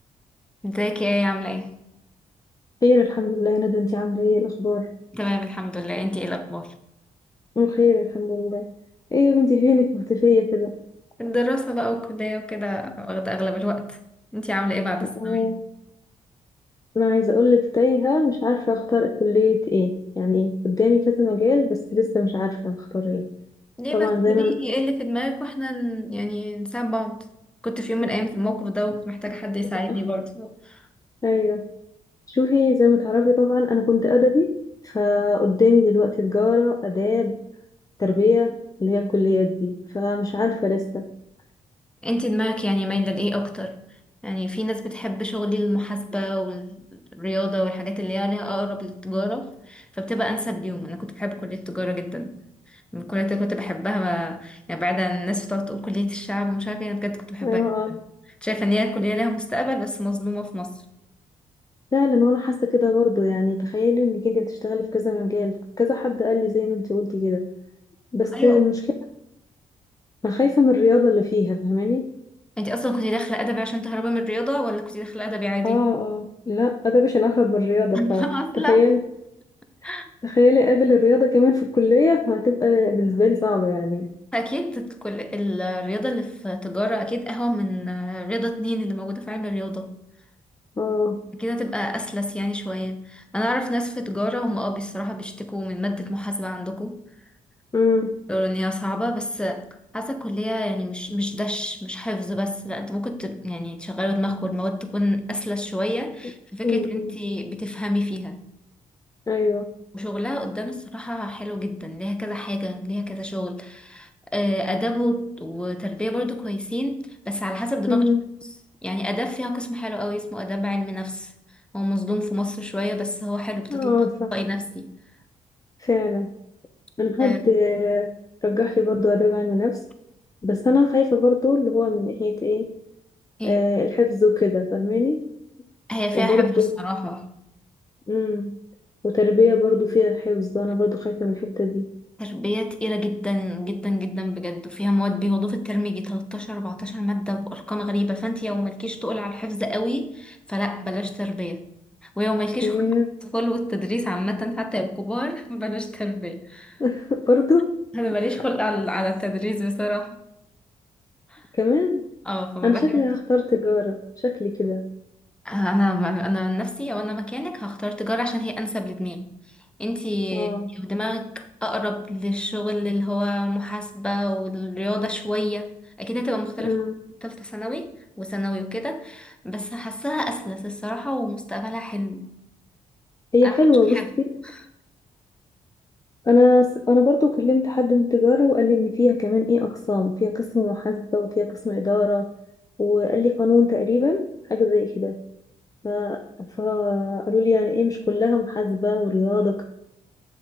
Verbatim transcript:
ازيك يا ايه عامله ايه؟ خير الحمد لله. ندى، انت عامله ايه الاخبار؟ تمام الحمد لله، انتي ايه الاخبار؟ بخير الحمد لله. ايه يا بنتي، فينك مختفيه كده؟ الدراسه بقى والكليه وكده، واخده اغلب الوقت. انتي عامله ايه بعد الثانويه؟ اه، انا عايزه اقول لك تايهه، مش عارفه اختار كليه ايه. يعني قدامي كذا مجال بس لسه مش عارفه اختار ايه. ليه بس؟ طبعا زي قولي ما... لي ايه اللي في دماغك واحنا ن- يعني نساعد بعض. كنت في يوم من الايام في الموقف ده وكنت محتاجه حد يساعدني برضه. ايوه، شوفي زي ما تعرفي طبعا انا كنت ادبي، فقدامي دلوقتي تجاره، اداب، تربيه، اللي هي الكليات دي، فمش عارفه لسه. انتي دماغك يعني مايله لايه اكتر؟ يعني في ناس بتحب شغل المحاسبه والرياضه والحاجات اللي هي ليها اقرب للتجاره، فبتبقى انسب ليهم. انا كنت بحب كليه التجاره جدا، من الكليات اللي كنت بحبها بقى. يعني بعد عن الناس بتقعد تقول كلية الشعب ومش عارفة ايه، انا بجد كنت اه بحبها جدا. اه، شايفة ان هي الكلية ليها مستقبل بس مظلومة في مصر. فعلا وانا حاسه كده برضه. يعني تخيلي انك انت تشتغلي في كذا مجال، كذا حد قال لي زي ما انت قلتي كده. بس ايوه. المشكله انا خايفه من الرياضه اللي فيها، فاهماني؟ انتي اصلا كنتي داخلة ادبي عشان تهربي من الرياضة ولا كنتي داخلة ادبي اه عادي؟ اه، لا ده مش هناخد بالرياضه. اصلا. فتخيل، تخيلي قابل الرياضه كمان في الكليه، فهتبقى بالنسبه لي صعبه يعني. اكيد كل الرياضة اللي في تجارة اكيد اهون من رياضة اتنين اللي موجودة في علم الرياضة. اه اكيد هتبقى اسلس يعني شوية. انا اعرف ناس في تجارة هم اه بصراحة بيشتكوا من مادة محاسبة عندكم، امم بيقولوا ان هي صعبة. بس حاسة الكلية يعني مش مش دش مش حفظ بس، لا انت ممكن ت... يعني تشغلوا دماغك والمواد تكون اسلس شوية في فكرة انت أمم. بتفهمي فيها. ايوه وشغلها قدام الصراحة حلو جدا، ليها كذا حاجة، ليها كذا شغل. آه، آداب وت- وتربية برضو كويسين، بس على حسب دماغ أمم. الشخص. يعني آداب فيها قسم حلو قوي اسمه آداب علم نفس. هو مظلوم في مصر شوية بس هو حلو، بتطلع اه أخصائي صح، نفسي. فعلا. انا حد آه، رجح لي برضه اداب علم نفس، بس انا خايفه برضه اللي هو من ناحيه ايه، ايه، آه الحفظ وكده، فاهماني؟ هي فيها حفظ وبرضه الصراحة. امم وتربية برضو فيها حفظ، انا برضو خايفة من الحتة دي. تربية تقيلة جدا جدا جدا بجد، وفيها مواد بيوضوا في الترم يجي تلتاشر اربعتاشر مادة بأرقام غريبة، فانت لو ملكيش تقول على الحفظ قوي فلا بلاش تربية. ولو ملكيش خلق ياه. الأطفال والتدريس عامة حتى الكبار بلاش تربية. برضو أنا ماليش خلق على على التدريس بصراحة. كمان. اه فما انا شكلي بحب. هختار تجارة، شكلي كده. أنا أنا من نفسي، أو أنا مكانك هختار تجارة عشان هي أنسب لدماغي. انتي اه دماغك أقرب للشغل اللي هو محاسبة والرياضة شوية، أكيد هتبقى مختلفة عن امم تالتة ثانوي وثانوي وكده. بس حاساها أسلس الصراحة ومستقبلها حلو. هي أنا مش حلوة، بحب. بصي. انا انا برضو كلمت حد من تجارة وقال لي ان فيها كمان ايه اقسام، فيها قسم محاسبة وفيها قسم ادارة، وقال لي قانون تقريبا، حاجة زي كده. ف... فقالوا لي يعني ايه، مش كلها محاسبة ورياضة.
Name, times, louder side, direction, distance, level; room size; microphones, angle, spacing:
voice 1, 0.6-1.7 5.1-6.7 11.2-14.0 14.3-15.5 23.8-27.2 27.6-30.8 42.0-43.8 44.2-52.4 52.7-58.0 58.4-60.8 68.3-68.6 72.6-75.8 77.9-78.9 79.8-80.1 84.3-89.9 91.4-97.0 98.3-99.7 99.9-108.4 109.9-118.0 118.8-121.3 121.7-123.9 124.3-124.9 127.2-127.4 133.4-133.6 135.9-137.3 142.2-151.7 152.0-152.9 153.3-156.8 157.9-160.2 161.3-161.4 162.3-163.0 165.4-169.3 169.8-175.7 176.0-176.8 177.2-177.9 178.2-182.3 183.4-184.1 184.4-184.6, left 1 dB, 5° left, 1.0 m, -27 dB
voice 2, 2.8-4.9 7.6-8.7 9.1-10.7 15.0-15.6 16.9-23.3 23.9-24.6 29.9-30.0 31.2-31.6 32.3-34.5 34.8-37.3 38.0-41.1 57.4-58.0 61.9-67.5 68.1-68.8 70.2-72.1 75.6-78.3 78.6-79.0 79.8-79.9 80.2-84.1 90.8-91.2 97.7-98.1 106.6-107.1 109.3-109.7 117.9-118.2 123.7-124.3 125.8-126.3 127.0-128.1 128.4-129.8 130.4-132.7 133.4-135.2 136.1-136.7 138.1-138.5 139.0-141.9 152.6-153.1 156.8-157.7 161.6-162.0 162.6-164.8 170.3-170.7 176.6-176.9 183.3-184.3 186.3-192.3 192.8-195.2 195.8-196.2 196.6-199.6, left 3 dB, 25° left, 0.6 m, -20 dB
7.0 x 5.4 x 3.6 m
supercardioid pair, 55°, 14 cm